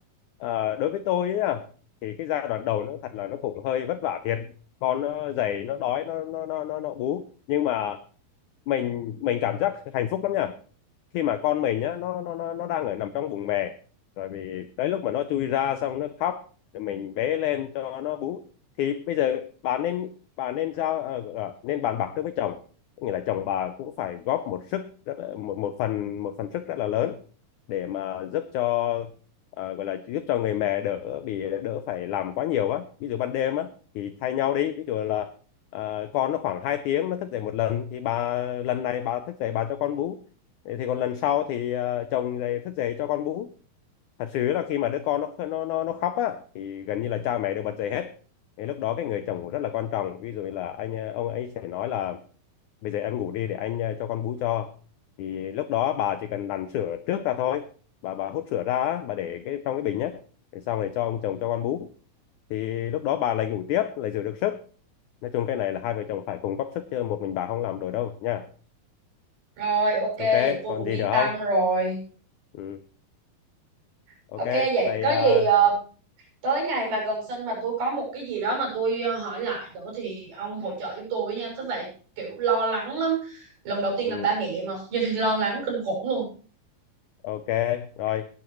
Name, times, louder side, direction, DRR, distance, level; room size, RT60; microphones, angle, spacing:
voice 1, 0.4-1.7 2.0-4.5 4.8-7.2 7.5-8.0 8.7-10.6 11.1-13.8 14.2-16.4 16.7-18.4 18.8-20.1 20.4-22.6 23.0-27.2 27.7-29.1 29.6-33.7 33.9-35.3 35.7-40.2 40.6-43.5 44.2-48.1 48.6-52.2 52.8-54.7 55.2-57.6 58.0-60.2 60.5-61.9 62.5-64.6 65.2-68.5 70.2-71.3 72.5-72.8 74.3-75.4 84.1-84.3 87.2-88.3, left 11 dB, 90° left, 11 dB, 1.7 m, -28 dB
voice 2, 69.6-72.0 74.4-75.7 76.4-81.9 82.2-86.3, right 3 dB, 80° right, -1 dB, 8.1 m, -26 dB
18.0 x 11.0 x 3.1 m, 0.40 s
omnidirectional pair, 4.3 m